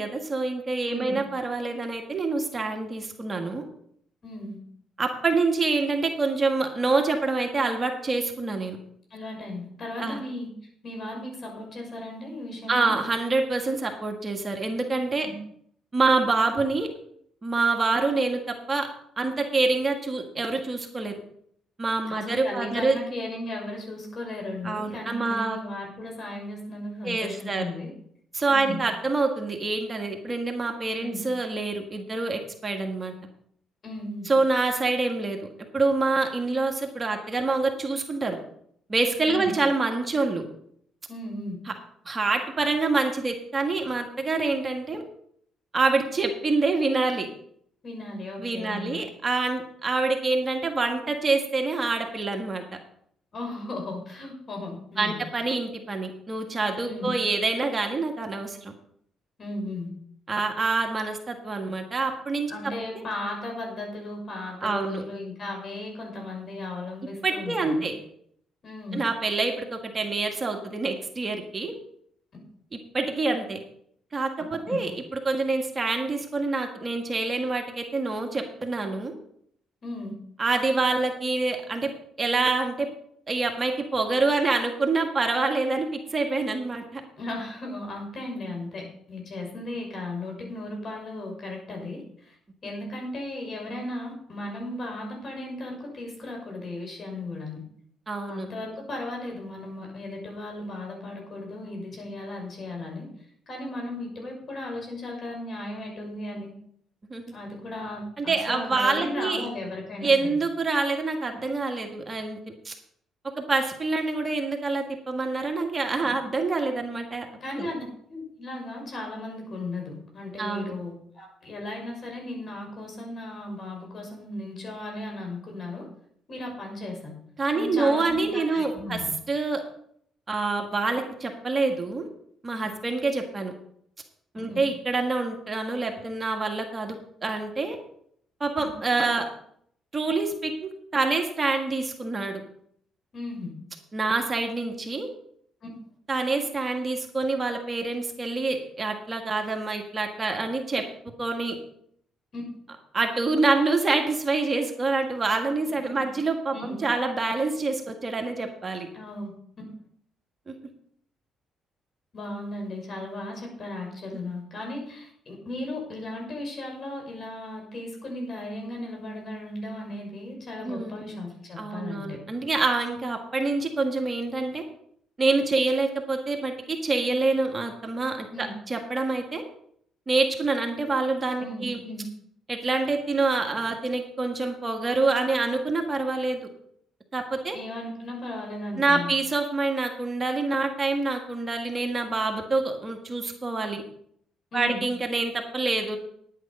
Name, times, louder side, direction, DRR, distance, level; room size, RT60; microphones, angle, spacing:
voice 1, 0.0-3.6 5.0-8.8 10.0-10.2 12.7-15.3 15.9-16.9 17.4-18.9 19.2-21.1 21.8-23.0 24.6-25.6 27.0-27.7 28.3-33.1 34.3-35.4 35.7-38.4 38.9-40.4 42.1-45.0 45.7-47.3 48.4-52.6 55.0-58.7 60.3-62.5 63.0-63.1 64.6-65.0 67.2-68.0 68.9-71.7 72.9-73.6 74.1-79.1 80.4-81.9 82.2-82.9 83.3-87.0 98.1-98.5 107.1-107.3 108.2-109.5 110.0-112.4 112.6-112.7 113.4-117.3 117.6-117.7 120.4-120.7 127.4-129.0 129.3-129.6 130.3-132.1 132.4-133.5 134.3-137.8 138.4-139.3 139.9-142.4 143.9-145.1 146.1-150.8 151.2-151.6 152.9-158.9 160.5-160.6 170.6-171.1 171.6-174.6 175.2-179.4 180.1-181.8 182.5-186.4 187.1-187.6 188.8-193.8 194.5-196.0, right 3 dB, 30° right, 3 dB, 1.8 m, -26 dB
voice 2, 0.8-1.2 4.2-4.6 9.1-10.5 10.8-12.9 15.2-15.3 22.1-27.9 28.5-28.8 30.9-31.2 33.8-34.3 39.3-39.5 41.1-41.6 47.8-49.0 53.3-55.2 56.9-57.2 59.4-59.9 62.5-67.9 68.6-69.0 74.7-74.8 79.8-80.1 87.2-92.3 92.6-97.6 98.3-103.1 103.5-106.5 107.3-110.1 116.0-116.1 117.4-117.8 118.1-125.9 126.3-127.1 127.5-129.1 134.5-134.6 138.6-138.7 143.1-143.5 152.3-152.4 156.0-156.1 156.5-156.8 158.9-159.3 162.1-172.2 178.3-178.5 181.4-182.1 187.5-189.1 194.5-194.8, left 2 dB, 50° left, 1 dB, 5.6 m, -36 dB
10.0 x 9.4 x 5.5 m, 0.67 s
cardioid pair, 85°, 0 cm